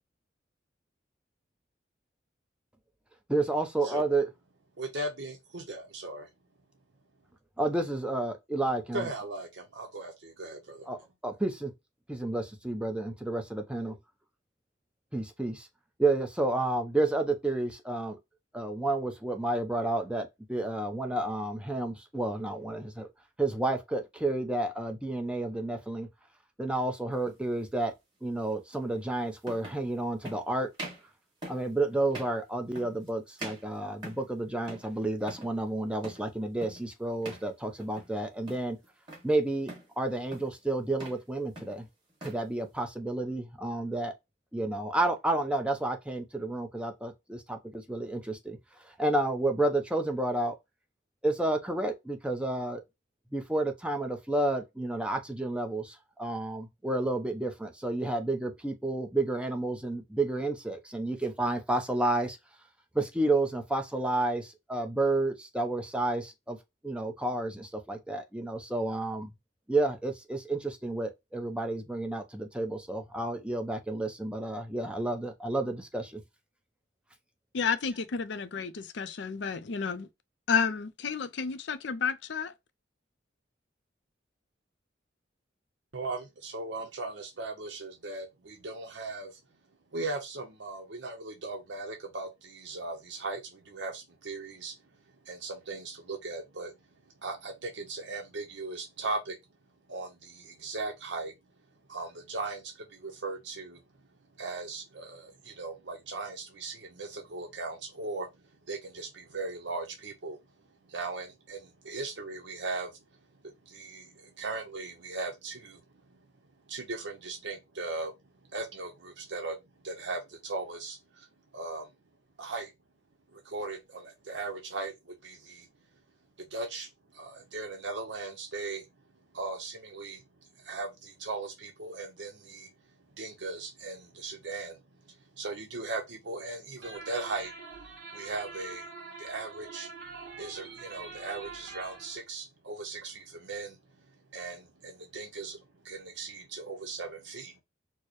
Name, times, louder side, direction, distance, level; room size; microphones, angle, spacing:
voice 1, 3.3-4.3 7.6-9.1 10.9-11.7 12.1-14.0 15.1-15.7 16.0-18.2 18.5-23.1 23.4-26.1 26.6-27.9 28.2-30.7 31.5-38.8 39.2-41.9 42.2-44.1 44.5-48.6 48.8-50.6 51.2-52.8 53.3-62.4 62.9-66.6 66.8-69.3 69.7-76.2, right 2 dB, 5° right, 0.6 m, -30 dB
voice 2, 4.8-6.3 8.9-10.9 85.9-89.4 89.9-94.8 95.2-96.7 97.2-99.4 99.9-101.3 101.9-103.8 104.4-108.3 108.6-110.4 110.9-113.0 113.4-115.8 116.1-116.2 116.7-118.1 118.5-119.6 119.8-121.3 121.5-121.9 122.4-122.7 123.3-125.7 126.4-128.8 129.3-130.2 130.6-132.7 133.1-137.5 138.1-138.9 139.2-139.9 140.4-143.8 144.3-147.6, right 3 dB, 70° right, 0.8 m, -38 dB
sound 1, 27.2-27.4 28.7-28.8 29.4-29.9 30.2-30.4 30.7-31.1 31.4-31.7 32.1-32.4 32.8-33.1 33.4-34.3 34.7-34.9 35.2-35.5 36.0-36.3 36.6-36.9 37.2-37.5 37.8-38.2 38.5-39.3 39.7-39.9 40.3-40.6 40.9-41.3 41.6-42.4, right 1 dB, 25° right, 1.8 m, -44 dB
voice 3, 77.5-80.1 80.5-82.5, left 6 dB, 70° left, 0.5 m, -31 dB
sound 2, 136.8-142.2, right 4 dB, 55° right, 2.1 m, -45 dB
4.5 x 2.1 x 2.9 m
head